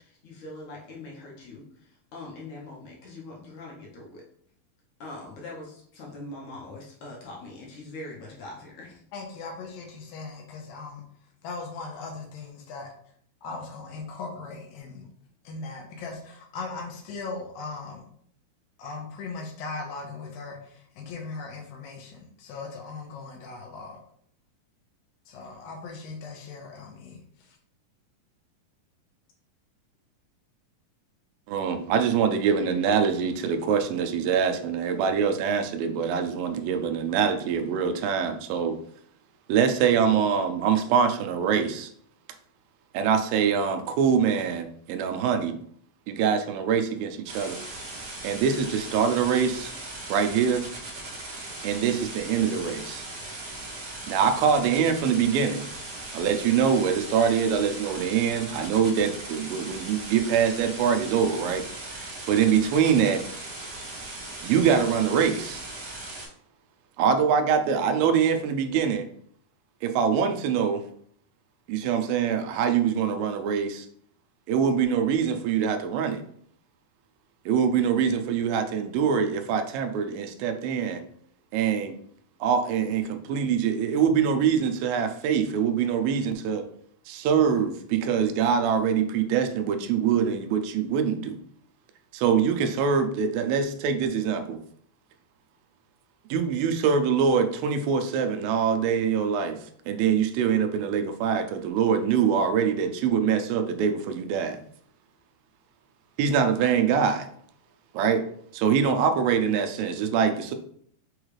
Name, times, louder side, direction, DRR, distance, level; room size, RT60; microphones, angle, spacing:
voice 1, 0.0-4.2 5.0-9.0, left 2 dB, 70° left, -3 dB, 1.9 m, -42 dB
voice 2, 9.1-11.0 11.4-12.9 13.4-15.1 15.4-18.0 18.8-24.0 25.3-27.6, left 3 dB, 85° left, 0 dB, 2.6 m, -39 dB
voice 3, 31.5-38.8 39.5-41.9 42.9-45.6 46.1-47.6 48.2-49.7 50.1-50.7 51.6-53.0 54.1-55.6 56.1-61.7 61.9-63.2 64.4-65.6 67.0-69.1 69.8-70.8 71.7-73.9 74.5-76.2 77.5-81.0 81.5-82.0 82.4-86.7 87.1-91.4 92.1-94.6 96.3-99.6 99.9-104.6 106.2-107.3 107.9-108.2 108.5-110.6, right 7 dB, 85° right, 7 dB, 2.3 m, -24 dB
sound 1, 47.3-66.3, right 2 dB, 65° right, 1.1 m, -38 dB
6.5 x 2.4 x 3.1 m, 0.63 s
omnidirectional pair, 4.1 m